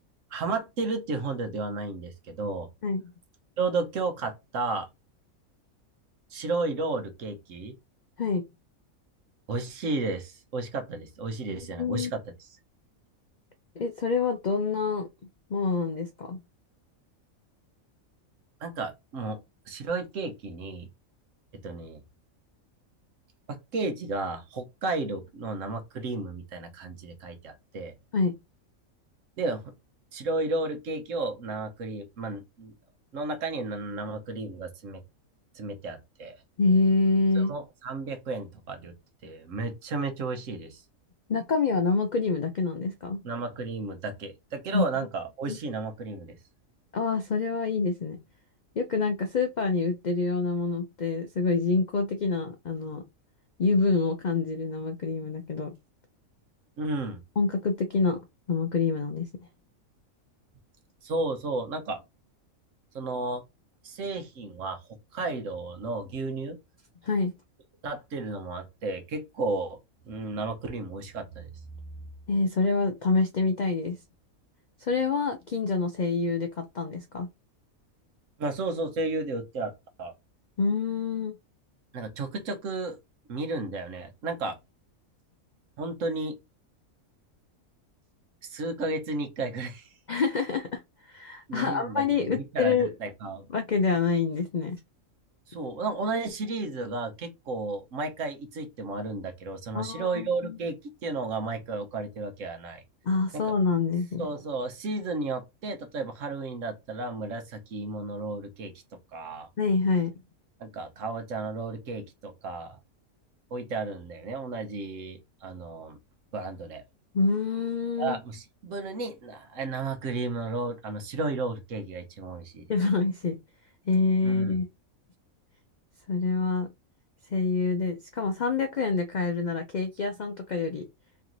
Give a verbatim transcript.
ハマってるっていうほどではないんですけど、はい。ちょうど今日買った白いロールケーキ、はい。美味しいです。美味しかったです。美味しいですじゃない、美味しうん。かったです。え、それはどんなものなんですか？なんか、もう、白いケーキに、えっとね、パッケージが北海道の生クリームみたいな感じで書いてあって、はい。で、ほ白いロールケーキを生クリーム、まあ、の中に生クリームが詰め、詰めてあって、へえ。そのさんびゃくえんとかで売ってて、めちゃめちゃ美味しいです。中身は生クリームだけなんですか？生クリームだけ。だけど、なんか美味しい生クリームです。ああー、それはいいですね。よくなんかスーパーに売ってるようなものってすごい人工的なあの油分を感じる生クリームだけど、うん。本格的な生クリームなんですね。そうそう。なんか、その、製品は北海道の牛乳はい。だってるのもあって、結構、うん、生クリーム美味しかったです。えー、それは試してみたいです。それは近所の声優で買ったんですか？まあ、そうそう、声優で売ってあった。うーん。なんかちょくちょく見るんだよね。なんか、本当に数ヶ月に一回ぐらい見あ、あんまるんだけど、り売っ見たら絶てる対買う。わけではないんですね。そう、なんか同じシリーズが結構毎回いつ行ってもあるんだけど、その白いロールケーキっていうのが毎回置かれてるわけはない。ああ、なんか、そうなんですね。そうそう、シーズンによって、例えばハロウィンだったら紫芋のロールケーキとか、はいはい。なんか、かぼちゃのロールケーキとか置いてあるんだよね。同じ、あの、ブランドで。うーあ、ん。もうシンプルにな生クリームのロール、あの、白いロールケーキが一番美味しいでもです。美味しい。えうん。ー、それは声優で、しかもさんびゃくえんで買えるならケーキ屋さんとかより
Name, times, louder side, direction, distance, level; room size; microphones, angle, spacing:
voice 1, 0.3-2.7 3.6-4.9 6.3-7.8 9.5-12.2 18.6-20.9 21.5-22.0 23.5-27.9 29.4-29.7 30.1-32.7 33.1-35.0 35.5-36.4 37.5-38.9 39.2-40.8 43.2-46.4 56.8-57.2 61.0-62.0 62.9-63.4 63.8-66.6 67.8-69.8 70.1-71.5 78.4-79.7 80.0-80.1 81.9-83.0 83.3-84.6 85.8-86.4 88.4-89.9 91.5-93.5 95.5-102.8 103.3-103.4 104.2-108.7 109.1-109.5 110.6-112.8 113.5-116.0 116.3-116.8 118.0-122.7 124.2-124.6, right 3 dB, 65° right, 1.2 m, -33 dB
voice 2, 11.8-12.1 13.8-15.1 15.5-16.4 28.1-28.3 36.6-37.5 41.3-43.2 44.7-44.8 45.5-45.6 46.9-48.2 48.8-53.1 53.6-55.7 57.4-58.2 58.5-59.3 67.0-67.3 72.3-74.0 74.8-77.3 80.6-81.4 90.1-90.8 91.1-92.9 93.5-94.8 99.7-100.6 103.0-104.3 109.6-110.1 117.1-118.2 122.7-123.4 123.9-124.7 126.1-126.7 127.3-130.9, left 4 dB, 70° left, 0.4 m, -26 dB
3.2 x 3.0 x 3.8 m
omnidirectional pair, 1.5 m